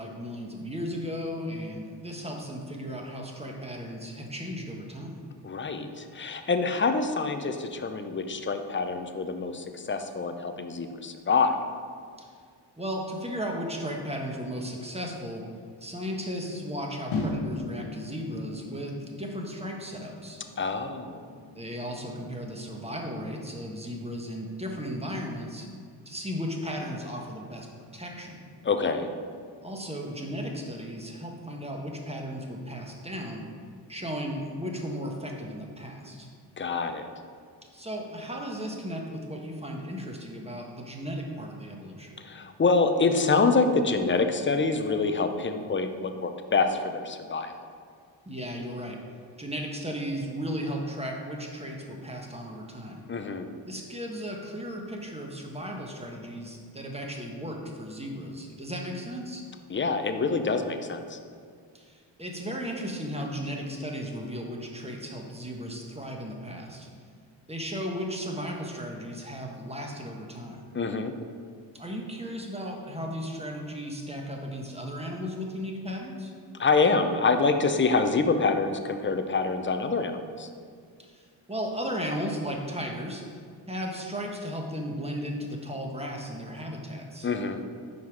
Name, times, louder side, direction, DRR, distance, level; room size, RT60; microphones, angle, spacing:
voice 1, 0.0-5.2 12.2-12.3 12.8-15.5 15.8-20.4 21.5-25.7 26.0-27.7 27.9-28.4 29.6-33.4 33.9-36.3 37.7-42.1 48.2-49.0 49.4-53.0 53.7-59.4 61.7-66.9 67.5-70.7 71.7-76.3 81.0-83.2 83.7-87.3, equal, 15° right, 1 dB, 1.2 m, -35 dB
voice 2, 5.4-11.5 20.6-21.2 28.6-29.1 36.6-37.0 42.2-47.5 53.1-53.5 59.7-61.2 70.7-71.1 76.6-80.5 87.2-87.6, left 4 dB, 25° left, 7 dB, 0.6 m, -26 dB
sound 1, 17.1-23.3, left 3 dB, 85° left, 1.4 m, -38 dB
5.5 x 4.8 x 4.6 m, 2.1 s
cardioid pair, 60°, 46 cm